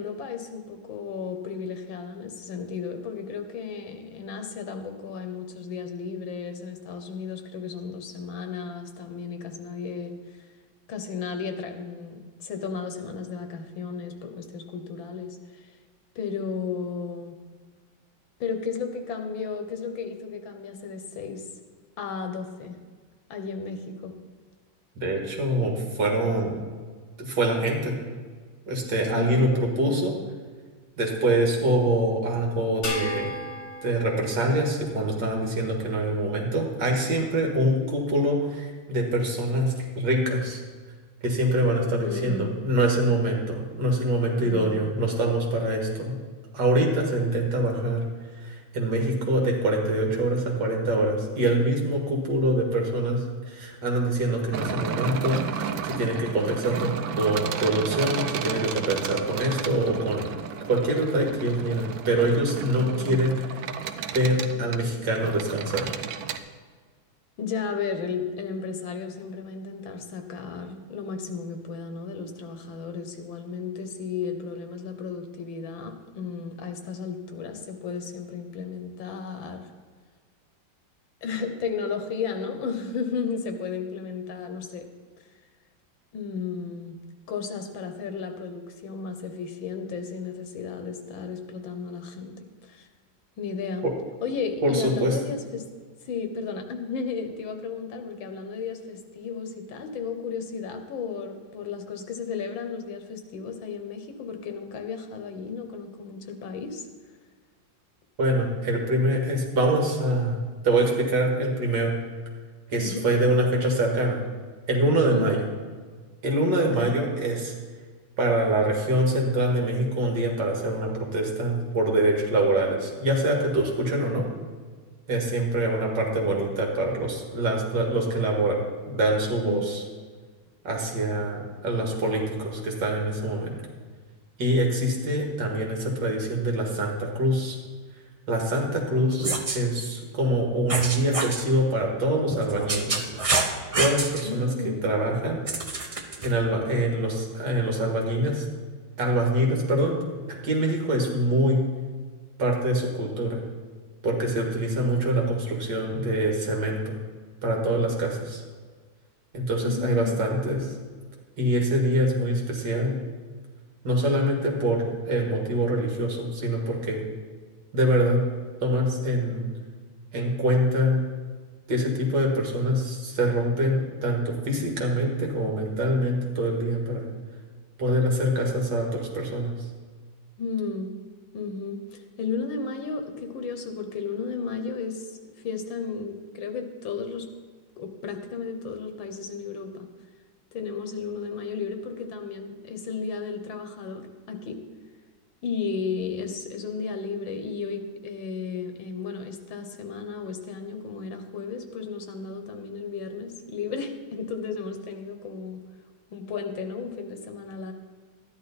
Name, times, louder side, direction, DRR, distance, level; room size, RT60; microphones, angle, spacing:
voice 1, 0.0-10.5 10.9-15.7 16.1-17.4 18.4-21.5 22.0-22.8 23.3-24.2 29.1-29.5 42.0-42.5 44.4-44.9 62.9-63.3 67.4-79.7 81.2-84.9 86.1-92.9 93.4-93.9 94.2-95.7 96.0-106.9 112.8-113.1 115.1-115.4 116.6-116.9 129.4-129.8 144.2-144.9 159.6-160.3 180.4-181.0 181.3-187.3 187.8-189.9 190.5-194.6 195.4-205.6 206.1-207.7, left 5 dB, 85° left, 7 dB, 1.8 m, -34 dB
voice 2, 25.0-26.6 27.2-28.0 28.7-30.2 31.0-33.3 33.8-40.6 41.2-46.2 46.5-48.0 48.4-60.3 60.7-63.3 64.1-65.9 94.6-95.1 108.2-110.4 110.6-112.0 112.7-114.2 114.7-115.4 116.2-117.5 118.2-124.3 125.1-129.8 130.6-133.6 134.4-137.6 138.3-143.1 143.8-145.4 146.2-148.5 149.0-150.0 150.3-151.6 152.4-153.4 154.0-157.0 157.4-158.4 159.3-160.7 161.4-163.0 163.8-167.0 167.7-168.2 168.6-169.5 170.1-171.0 171.7-177.1 177.8-179.5, right 1 dB, 65° right, 0 dB, 2.4 m, -25 dB
sound 1, 32.8-35.4, left 1 dB, 50° left, 1.9 m, -36 dB
sound 2, 54.5-66.4, right 8 dB, 85° right, 1.5 m, -33 dB
sound 3, 139.1-139.6 140.7-141.5 142.3-144.2 145.5-146.3, right 3 dB, 45° right, 0.4 m, -27 dB
13.0 x 10.0 x 4.1 m, 1.5 s
omnidirectional pair, 2.1 m